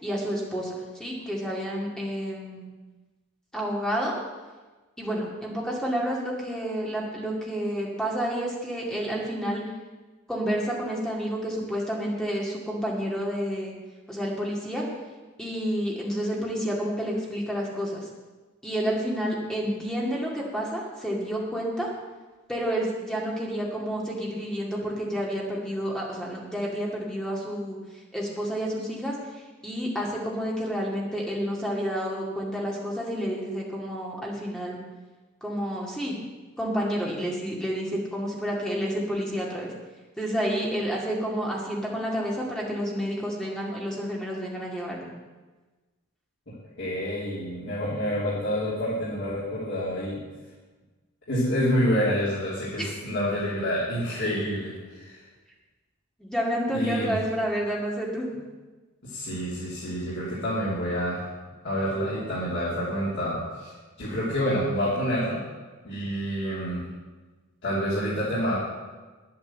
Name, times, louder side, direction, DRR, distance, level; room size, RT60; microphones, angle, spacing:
voice 1, 0.0-2.7 3.5-4.2 5.0-9.6 10.3-13.7 14.1-14.8 15.4-18.0 18.6-21.9 22.5-27.8 28.1-34.8 35.4-36.2 36.6-39.7 40.2-45.1 52.8-52.9 56.2-58.3, equal, 5° left, -3 dB, 2.2 m, -30 dB
voice 2, 46.8-50.2 51.3-55.2 56.7-57.1 59.0-61.3 61.6-63.7 64.0-65.4 65.8-66.9 67.6-68.6, equal, 55° left, -9 dB, 3.1 m, -28 dB
10.5 x 8.7 x 7.4 m, 1.3 s
head